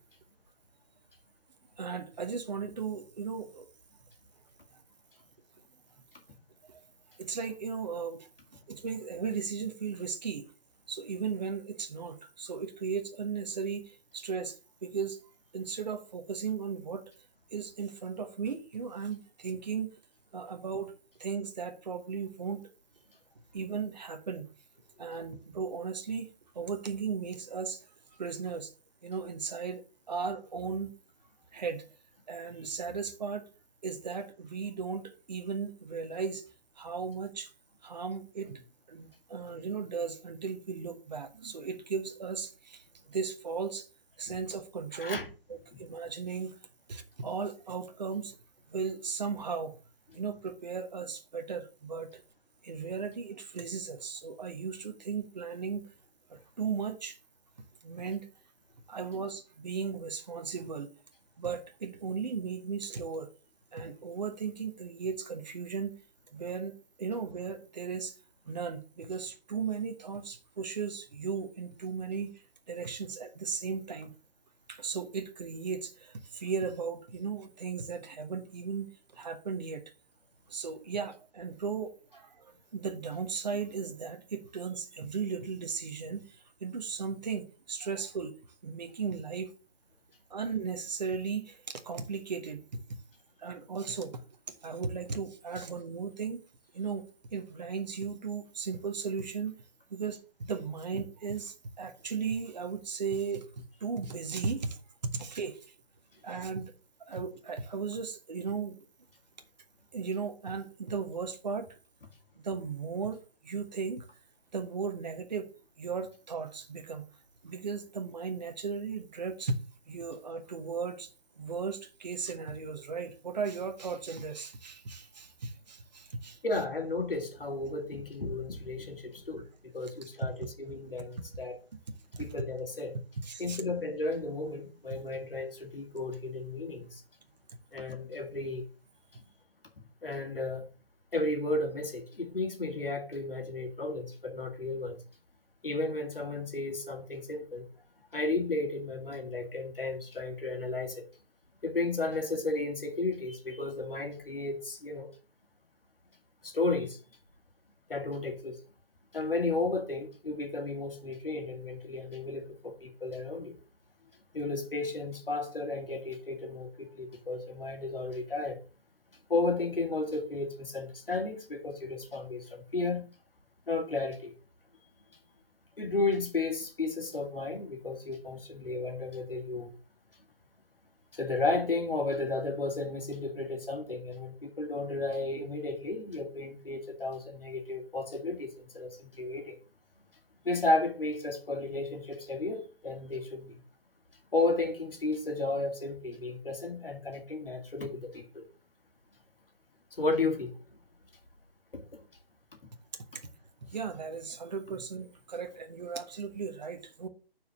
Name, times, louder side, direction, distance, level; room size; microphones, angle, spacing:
voice 1, 1.8-3.7 6.7-6.8 7.2-8.3 8.7-10.4 10.9-15.2 15.5-17.0 17.5-19.9 20.3-20.9 21.2-22.6 23.5-24.5 25.0-26.3 26.5-27.9 28.2-28.7 29.0-29.8 30.1-30.9 31.5-31.8 32.3-33.5 33.8-36.4 36.8-37.5 37.8-38.6 38.9-43.9 44.2-45.2 45.5-46.6 46.9-48.3 48.7-49.8 50.1-52.2 52.6-55.9 56.3-57.2 57.8-58.3 58.9-60.9 61.4-63.3 63.7-65.9 66.3-68.1 68.4-72.3 72.7-74.1 74.7-78.9 79.1-79.8 80.5-88.4 88.6-89.5 90.3-92.6 93.4-94.2 94.5-96.4 96.7-97.0 97.3-99.6 99.9-103.5 103.8-104.8 105.0-105.7 106.2-106.7 107.0-108.8 109.9-111.8 112.4-114.1 114.5-115.5 115.8-117.0 117.4-119.6 119.9-121.1 121.4-126.4 132.1-132.3 133.2-133.6 203.7-207.1, right 5 dB, 45° right, 1.1 m, -36 dB
voice 2, 44.9-45.3 45.7-45.8 126.4-129.5 129.7-131.6 132.2-132.9 133.4-137.0 137.7-138.7 140.0-140.6 141.1-145.0 145.6-147.6 148.1-151.0 151.6-155.1 156.4-157.0 157.9-158.6 159.1-163.5 164.3-168.6 169.3-173.1 173.7-174.3 175.8-179.7 181.1-189.6 190.4-193.6 194.3-198.5 199.9-200.5 201.7-201.8, left 2 dB, 65° left, 2.2 m, -33 dB
6.6 x 4.9 x 6.7 m
figure-of-eight pair, 150°, 30 cm